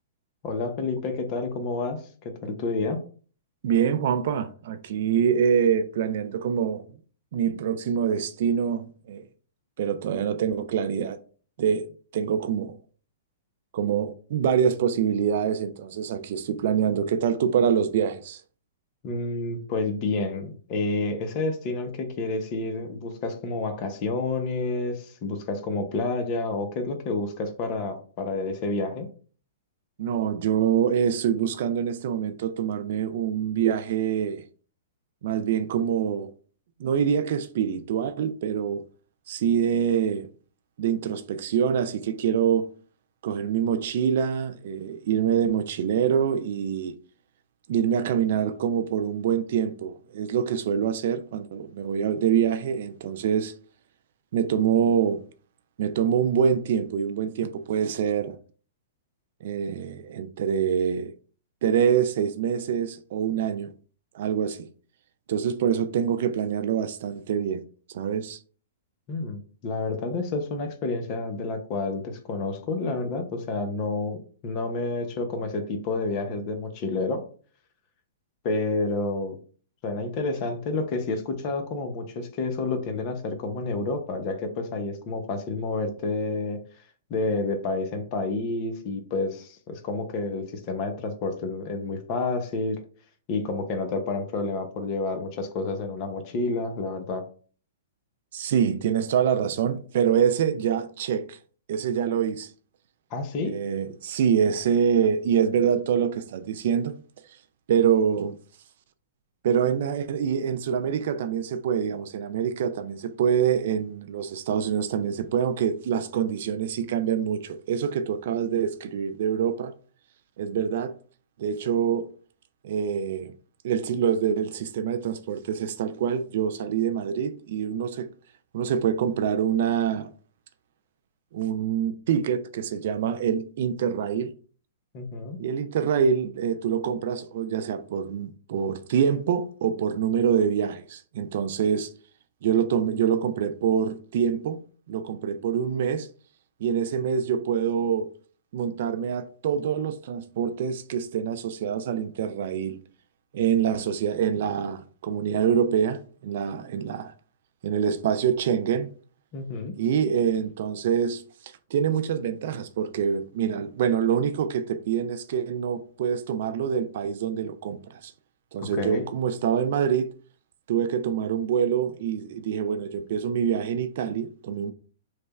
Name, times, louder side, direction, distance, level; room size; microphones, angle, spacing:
voice 1, 0.4-2.0 2.4-3.0 19.0-29.1 69.1-77.2 78.4-79.4 79.8-86.6 87.1-92.8 93.3-97.2 103.1-103.5 134.9-135.4 159.3-159.7 168.7-169.0, left 3 dB, 40° left, 0.7 m, -29 dB
voice 2, 3.6-6.9 7.3-9.2 9.8-11.2 11.6-11.9 12.1-12.8 13.7-18.4 30.0-34.4 35.2-36.3 36.8-38.8 39.3-40.3 40.8-42.7 43.2-47.0 47.7-53.5 54.3-55.2 55.8-58.4 59.4-61.1 61.6-63.7 64.1-64.7 65.3-67.6 67.9-68.4 98.3-101.4 101.7-102.5 103.5-107.0 107.7-108.4 109.4-119.7 120.4-120.9 121.4-122.1 122.6-123.3 123.6-128.1 128.5-130.1 131.3-134.3 135.4-141.9 142.4-144.6 144.9-146.1 146.6-148.1 148.5-152.8 153.3-157.1 157.6-158.9 159.8-161.2 161.7-168.1 168.5-170.1 170.7-174.7, right 8 dB, 60° right, 0.3 m, -25 dB
3.2 x 2.2 x 4.0 m
hypercardioid pair, 140°, 0 cm